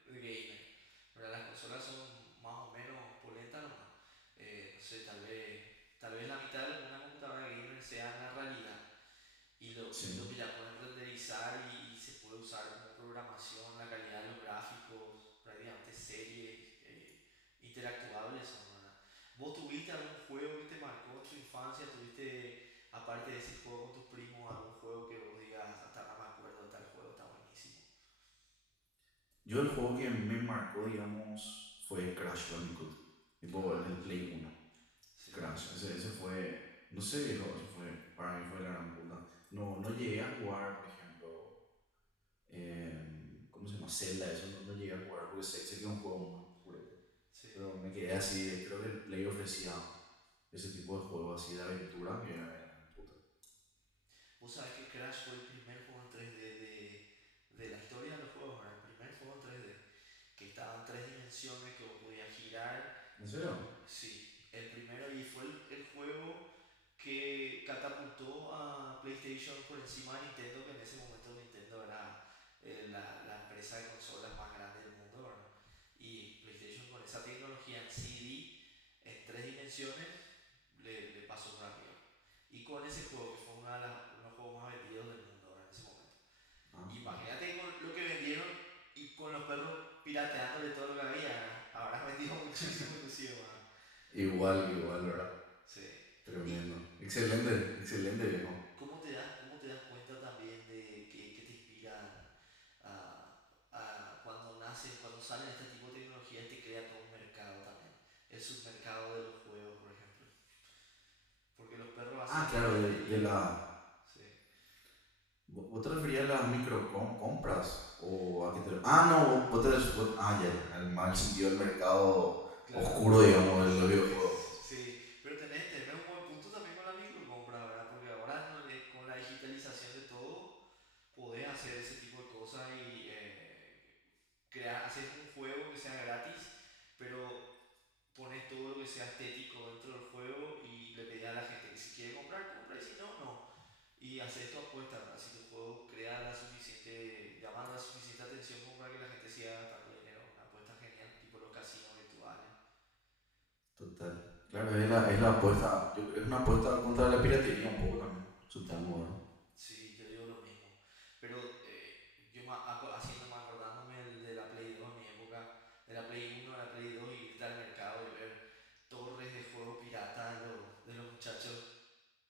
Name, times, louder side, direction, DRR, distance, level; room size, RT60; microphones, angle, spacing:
voice 1, 0.1-5.7 6.0-28.3 33.5-34.1 34.7-34.8 35.2-35.6 47.3-48.0 54.1-63.5 63.8-80.3 80.7-88.6 89.0-89.8 90.0-94.6 95.7-96.0 96.2-96.6 98.8-103.3 103.7-111.1 111.5-113.2 114.0-115.0 118.1-118.3 122.7-123.0 123.6-133.7 134.5-137.4 138.1-152.5 158.7-159.0 159.6-161.9 162.3-171.6, right 2 dB, 45° right, -6 dB, 1.1 m, -49 dB
voice 2, 9.9-10.2 29.5-31.6 31.9-32.9 33.4-34.5 35.3-36.6 36.9-39.2 39.5-41.5 42.5-46.8 47.5-49.9 50.5-52.6 63.2-63.6 86.7-87.1 92.6-92.7 94.1-95.3 96.3-98.5 112.3-113.5 115.5-124.3 153.8-154.2 154.5-159.1, left 1 dB, ahead, -11 dB, 2.0 m, -35 dB
7.7 x 5.2 x 3.0 m, 1.1 s
head